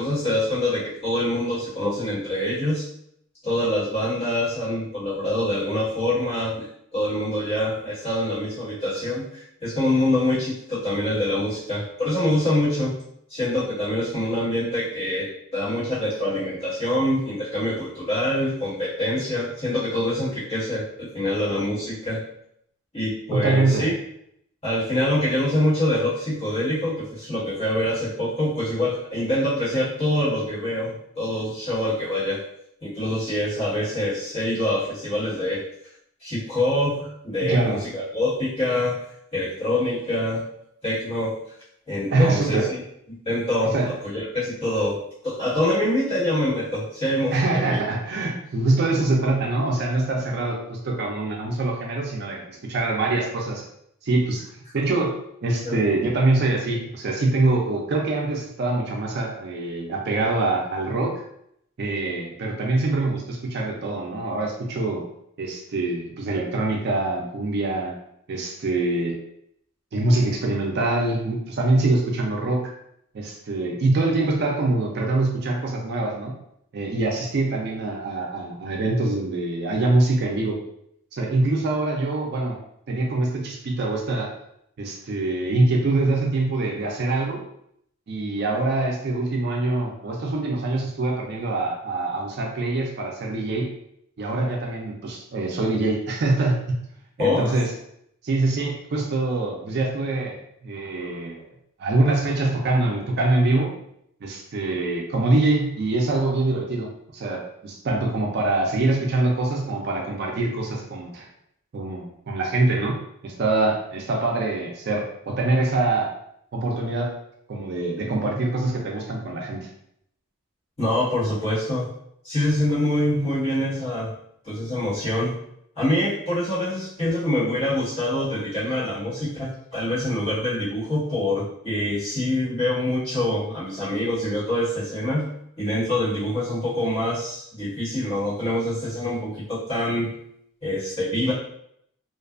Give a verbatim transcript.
Entonces te das cuenta de que todo el mundo se conocen entre ellos, todas las bandas han colaborado de alguna forma, todo el mundo ya ha estado en la misma habitación. Es como un mundo muy chiquito también el de la música. Por eso me gusta mucho. Siento que también es como un ambiente que da mucha retroalimentación, intercambio cultural, competencia. Siento que todo eso enriquece al final a la música. Y pues okay. sí, al final, aunque yo no sé mucho de rock psicodélico, que es lo que fui a ver hace poco, pues igual intento apreciar todo lo que veo, todo show al que vaya. Incluso si es a veces he ido a festivales de hip hop, de yeah. música gótica, electrónica, techno. Entonces sí. Intento o sea, apoyar casi todo, a donde me invita yo me meto, si hay música. Justo de eso se trata, ¿no? O sea, no estar cerrado justo con un, un solo género, sino de escuchar varias cosas. Sí, pues, de hecho, este, yo también soy así, o sea, sí tengo, creo que antes estaba mucho más eh, apegado a, al rock, eh, pero también siempre me gustó escuchar de todo, ¿no? Ahora escucho, este, pues, electrónica, cumbia, este, música experimental, pues también sigo escuchando rock. Este, y todo el tiempo estar como tratando de escuchar cosas nuevas, ¿no? Eh, y asistir también a, a, a eventos donde haya música en vivo. O sea, incluso ahora yo, bueno, tenía como esta chispita o esta este, inquietud desde hace tiempo de, de hacer algo. Y ahora este último año, o estos últimos años estuve aprendiendo a, a, a usar players para ser D J. Y ahora ya también, pues, eh, soy D J. Entonces, sí, sí, sí, justo, pues ya estuve... Eh, algunas fechas tocando, tocando en vivo este, como D J y es algo bien divertido, o sea, pues, tanto como para seguir escuchando cosas como para compartir cosas con, con, con la gente, ¿no? Está, está padre ser o tener esa oportunidad como de, de compartir cosas que te gustan con la gente. No, por supuesto, sí se siente muy, muy bien esa, pues, esa emoción. A mí, por eso a veces pienso que me hubiera gustado dedicarme a la música, tal vez en lugar del dibujo, porque sí veo mucho a mis amigos y veo toda esta escena, y dentro del dibujo es un poco más difícil, ¿no? No tenemos esta escena un poquito tan este, viva.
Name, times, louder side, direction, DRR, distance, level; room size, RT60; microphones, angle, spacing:
voice 1, 0.0-2.9 3.4-6.6 6.9-12.9 13.3-22.2 22.9-23.9 24.6-32.4 32.8-35.6 36.2-38.9 39.3-40.4 40.8-41.3 41.9-42.8 43.2-44.9 45.2-47.8 55.6-55.8 97.2-97.5 120.8-121.9 122.2-124.1 124.4-125.3 125.7-135.3 135.6-140.1 140.6-141.3, left 1 dB, 30° left, -12 dB, 1.5 m, -25 dB
voice 2, 23.3-23.9 37.4-37.8 42.1-42.7 43.6-43.9 47.3-53.7 54.0-54.4 54.7-55.1 55.4-61.2 61.8-65.0 65.4-67.9 68.3-69.2 69.9-72.7 73.1-76.4 76.7-80.6 81.1-82.6 82.9-84.3 84.8-87.4 88.1-93.7 94.2-96.8 97.2-97.7 98.2-101.5 101.8-103.7 104.2-111.3 111.7-113.0 113.2-116.1 116.5-117.2 117.5-119.6, right 2 dB, 50° right, 0 dB, 0.4 m, -24 dB
2.5 x 2.3 x 2.3 m, 0.72 s
head